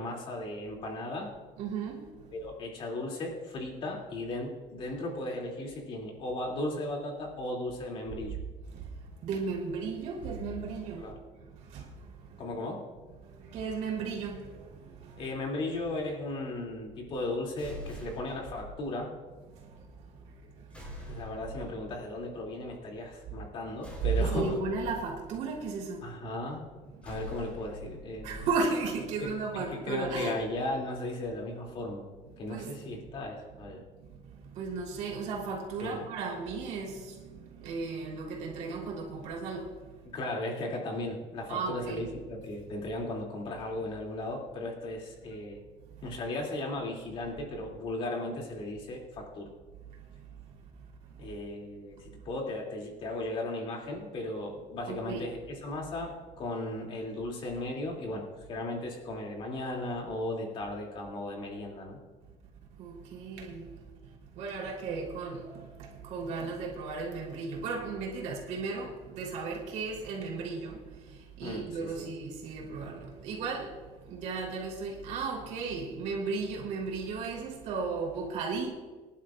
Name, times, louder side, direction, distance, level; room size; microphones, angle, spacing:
voice 1, 0.0-1.3 2.3-8.4 11.0-11.2 12.4-12.8 15.2-19.1 21.1-24.6 26.0-26.6 27.0-28.5 29.2-32.1 32.4-33.8 35.8-36.1 40.1-45.6 46.0-49.5 51.2-62.0 71.4-72.1, left 2 dB, 40° left, 2.7 m, -36 dB
voice 2, 1.6-2.3 8.7-11.1 11.5-12.4 13.2-15.3 19.5-20.3 20.6-21.2 24.1-26.1 27.0-27.1 28.2-30.4 32.4-33.0 34.1-39.9 41.5-42.1 46.0-46.1 50.1-50.2 51.1-51.3 54.9-55.3 62.8-63.8 64.3-78.7, right 4 dB, 60° right, 3.6 m, -35 dB
big metallic robot footsteps, 17.6-18.7 20.7-21.7 23.8-24.9 27.0-28.5, left 1 dB, 10° left, 3.7 m, -44 dB
25.0 x 11.5 x 2.5 m
cardioid pair, 180°, 14 cm